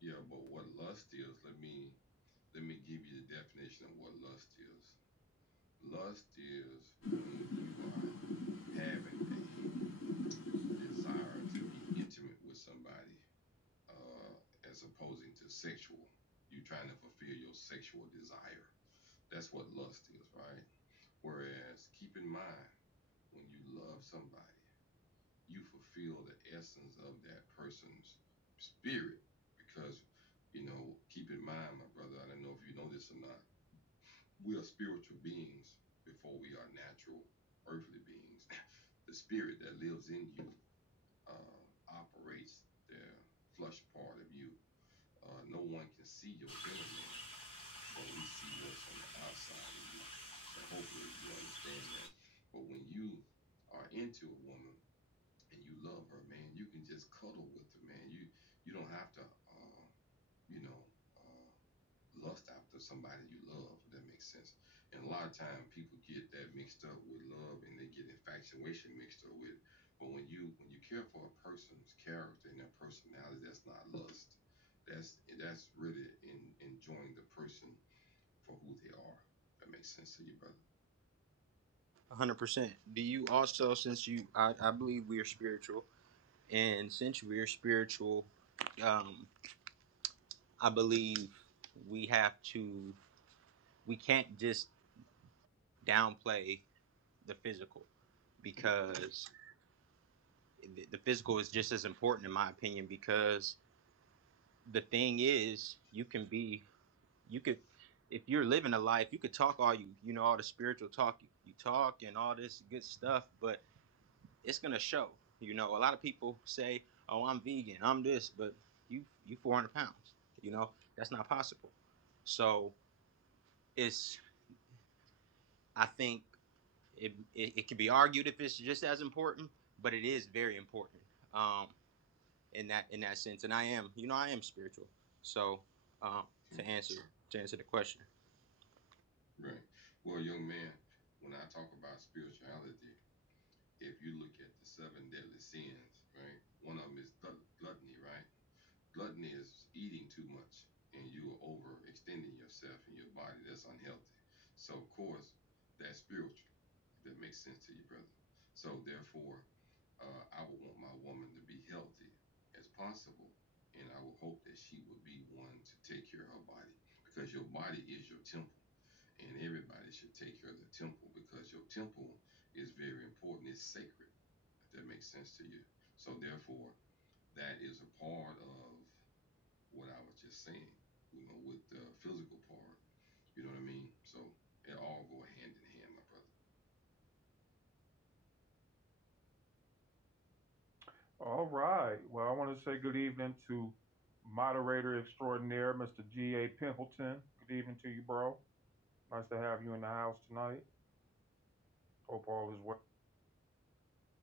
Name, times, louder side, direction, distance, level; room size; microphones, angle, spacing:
voice 1, 0.0-1.9 2.5-4.9 5.8-8.1 8.7-9.8 10.8-13.3 13.9-16.2 16.5-20.6 20.9-22.8 23.3-24.6 25.5-28.1 28.6-29.2 29.6-33.4 34.0-35.8 36.0-37.3 37.6-40.6 41.3-42.6 42.9-43.3 43.5-44.6 44.9-47.3 47.9-50.0 50.5-53.2 53.7-54.8 55.5-59.9 60.5-60.9 61.2-61.5 62.1-74.2 74.5-78.2 78.4-79.2 79.6-80.6 98.6-98.7 136.5-136.6 139.4-140.8 141.2-143.0 143.8-148.3 148.6-150.7 150.9-154.0 154.3-155.3 155.8-156.4 157.0-158.1 158.4-159.4 160.0-162.1 162.5-163.3 163.7-168.5 168.8-173.9 174.7-176.7 177.3-179.0 179.7-180.8 181.1-182.7 183.0-184.3 184.6-186.2, equal, 55° left, 1.6 m, -52 dB
sound 1, 7.0-12.0, left 1 dB, 85° left, 1.1 m, -43 dB
sound 2, 46.5-52.1, equal, 25° left, 1.8 m, -50 dB
voice 2, 82.1-85.8 86.5-88.3 88.6-89.5 90.0-90.1 90.6-91.4 91.8-92.9 93.9-94.6 95.8-96.6 97.3-97.8 98.4-99.5 100.6-103.5 104.7-106.6 107.3-111.1 111.6-113.6 114.4-115.1 115.4-116.8 117.1-118.5 118.9-119.9 120.4-120.7 121.0-121.5 122.3-122.7 123.8-124.2 125.8-126.2 126.9-129.5 129.8-130.9 131.3-131.7 132.5-134.9 135.2-135.6 136.0-136.3 136.6-137.9, right 8 dB, 80° right, 0.3 m, -37 dB
voice 3, 190.9-193.7 194.2-197.2 197.5-198.4 199.1-200.6 202.1-202.7, right 2 dB, 15° right, 0.5 m, -40 dB
3.4 x 3.1 x 4.4 m
head